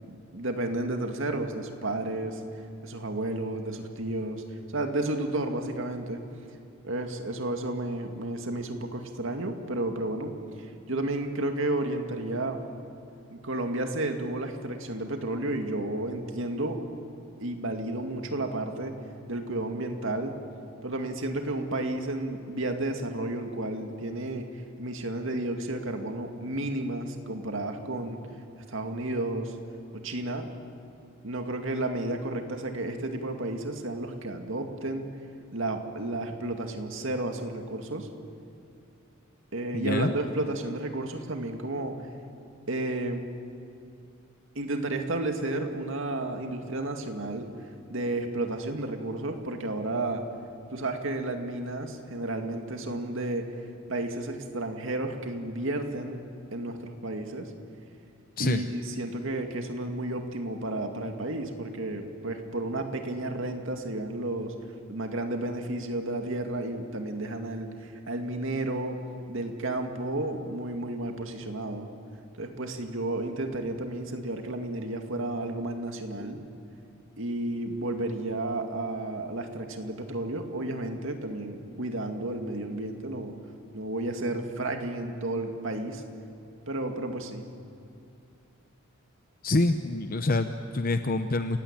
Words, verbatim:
dependen de terceros, de sus padres, de sus abuelos, de sus tíos, o sea, de su tutor, básicamente. Es, eso eso me, me- se me hizo un poco extraño, pero, pero bueno, yo también creo que orientaría, Colombia se detuvo la extracción de petróleo y yo entiendo y valido mucho la parte del cuidado ambiental, pero también siento que un país en vías de desarrollo, el cual tiene emisiones de dióxido de carbono mínimas comparadas con Estados Unidos o China, no creo que la medida correcta sea que este tipo de países sean los que adopten la, la explotación cero a sus recursos. Eh, y hablando de ¿Ya? explotación de recursos, también como eh, intentaría establecer una industria nacional de explotación de recursos, porque ahora tú sabes que las minas generalmente son de países extranjeros que invierten en nuestros países. Y Sí. siento que, que eso no es muy óptimo para, para el país, porque pues por una pequeña renta se ven los, los más grandes beneficios de la tierra y también dejan al, al minero del campo muy, muy mal posicionado. Entonces, pues sí, yo intentaría también incentivar que la minería fuera algo más nacional y volvería a, a la extracción de petróleo, obviamente también cuidando el medio ambiente, no, no voy a hacer fracking en todo el país, pero, pero pues sí. Sí, o sea, tú tienes como un plan muy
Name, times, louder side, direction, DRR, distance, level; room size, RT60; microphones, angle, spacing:
voice 1, 0.0-2.4 2.8-4.4 4.7-6.2 6.8-10.3 10.9-12.6 13.3-16.8 17.4-18.9 19.3-20.3 20.8-24.5 24.8-28.2 28.7-29.5 29.9-30.5 31.2-35.1 35.5-38.1 39.5-42.0 42.7-43.3 44.6-47.5 47.9-50.2 50.7-53.5 53.9-56.2 56.5-57.5 58.4-64.5 64.9-69.0 69.3-71.9 72.3-76.4 77.2-83.3 83.7-86.0 86.7-87.5, right 2 dB, 60° right, 5 dB, 2.3 m, -32 dB
voice 2, 39.7-40.1 58.4-58.6 89.4-91.6, left 2 dB, 40° left, 8 dB, 0.7 m, -26 dB
29.0 x 16.5 x 9.0 m, 2.7 s
head